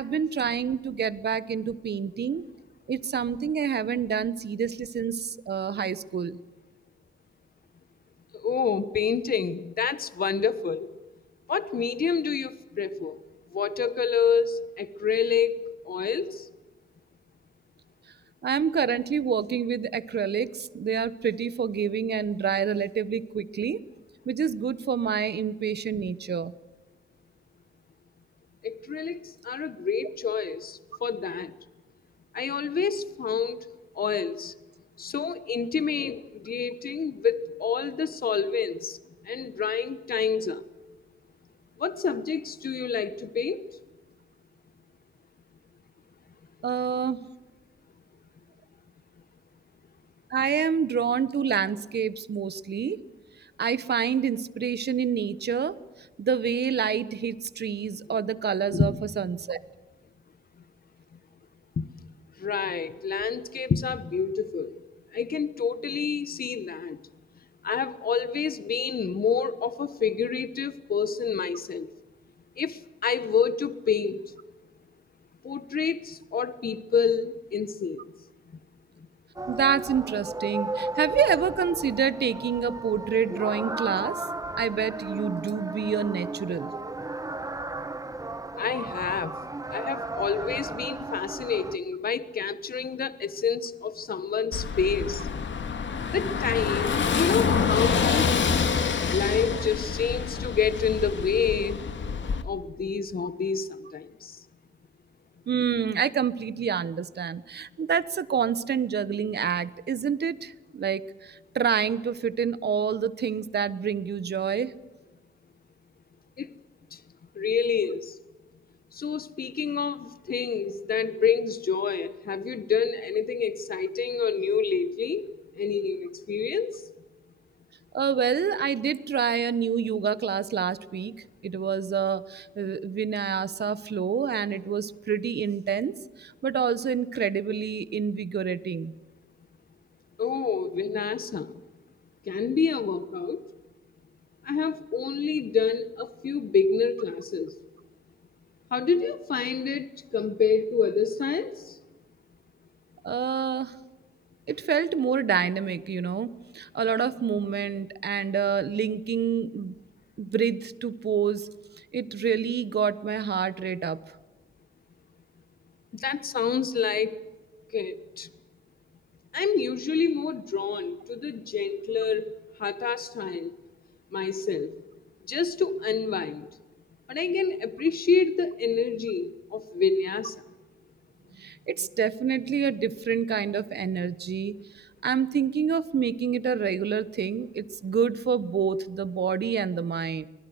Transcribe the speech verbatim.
I've been trying to get back into painting. It's something I haven't done seriously since uh, high school. Oh, painting. That's wonderful. What medium do you prefer? Watercolors, acrylic, oils? I am currently working with acrylics. They are pretty forgiving and dry relatively quickly, which is good for my impatient nature. Acrylics are a great choice for that. I always found oils so intimidating with all the solvents and drying times up. What subjects do you like to paint? Uh, I am drawn to landscapes mostly. I find inspiration in nature, the way light hits trees or the colors of a sunset. Right, landscapes are beautiful. I can totally see that. I have always been more of a figurative person myself. If I were to paint portraits or people in scenes. That's interesting. Have you ever considered taking a portrait drawing class? I bet you do be a natural. I have. I have always been fascinating by capturing the essence of someone's face. The time, you know how life just seems to get in the way of these hobbies sometimes. Hmm, I completely understand. That's a constant juggling act, isn't it? Like trying to fit in all the things that bring you joy. It really is. So speaking of things that brings joy, have you done anything exciting or new lately? Any new experience? Uh, well, I did try a new yoga class last week. It was a Vinyasa flow and it was pretty intense, but also incredibly invigorating. Oh, Vinyasa can be a workout. I have only done a few beginner classes. How did you find it compared to other styles? Uh, it felt more dynamic, you know, a lot of movement and uh, linking breath to pose. It really got my heart rate up. That sounds like it. I'm usually more drawn to the gentler hatha style myself, just to unwind. But I can appreciate the energy of vinyasa. It's definitely a different kind of energy. I'm thinking of making it a regular thing. It's good for both the body and the mind.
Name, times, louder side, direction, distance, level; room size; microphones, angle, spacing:
voice 1, 0.0-2.4 2.9-6.4 18.4-23.8 24.2-26.5 46.6-47.2 50.3-53.0 53.6-55.7 56.2-59.6 79.5-84.2 84.6-86.7 105.5-114.7 127.9-131.1 131.4-138.9 153.0-153.7 154.5-159.8 160.2-161.5 161.9-164.0 181.3-190.3, right 7 dB, 60° right, 1.2 m, -27 dB
voice 2, 8.3-10.9 11.5-13.2 13.5-16.5 28.6-31.5 32.3-34.5 35.0-39.0 39.2-40.6 41.8-43.6 58.7-58.9 61.8-61.9 62.4-64.8 65.1-67.0 67.6-71.9 72.6-74.2 75.4-78.0 88.6-89.3 89.7-95.3 96.1-98.4 99.1-101.8 102.4-104.4 116.4-116.5 116.9-117.0 117.3-118.1 118.9-125.3 125.6-126.7 140.2-141.6 142.3-143.4 144.4-147.5 148.7-149.9 150.1-151.8 165.9-167.2 167.7-168.3 169.3-172.3 172.6-173.5 174.1-174.7 175.3-176.5 177.1-180.3, left 6 dB, 50° left, 1.2 m, -28 dB
sound 1, 79.4-91.8, right 2 dB, 20° right, 1.2 m, -35 dB
Car passing by / Engine, 94.5-102.4, left 6 dB, 80° left, 2.2 m, -27 dB
24.5 x 21.0 x 8.0 m
cardioid pair, 90°, 19 cm